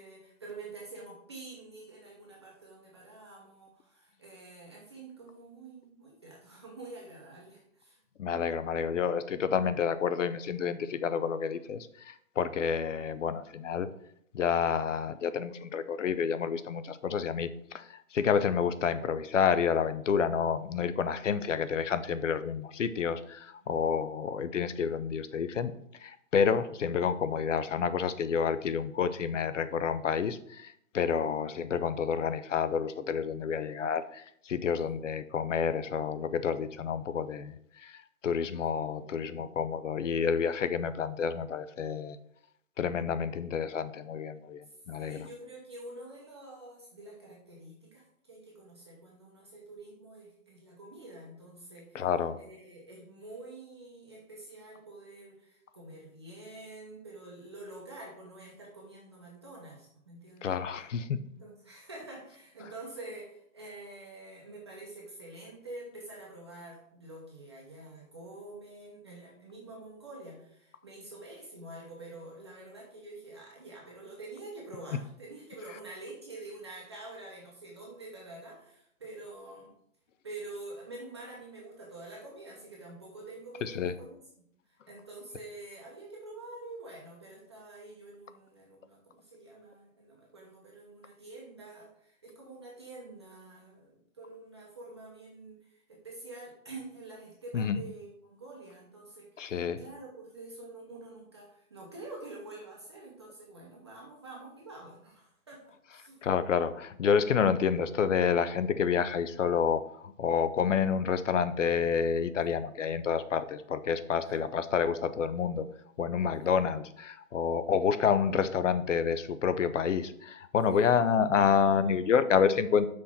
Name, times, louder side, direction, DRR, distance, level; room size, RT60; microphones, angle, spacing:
voice 1, 0.0-8.0 23.6-23.9 34.7-35.0 39.0-39.6 45.0-52.1 52.4-60.6 61.2-79.7 80.2-84.2 84.7-105.6 105.9-106.2 112.4-112.6 114.2-114.5 116.4-116.5 120.7-121.1, right 2 dB, 20° right, -3 dB, 0.7 m, -47 dB
voice 2, 8.2-13.9 14.3-17.8 18.1-25.7 26.0-37.6 37.8-42.2 42.8-45.3 51.9-52.4 60.4-61.2 83.6-83.9 97.5-97.8 99.4-99.8 106.2-115.7 116.0-122.9, left 7 dB, 60° left, 13 dB, 0.7 m, -29 dB
6.2 x 4.3 x 5.8 m, 0.70 s
hypercardioid pair, 170°, 42 cm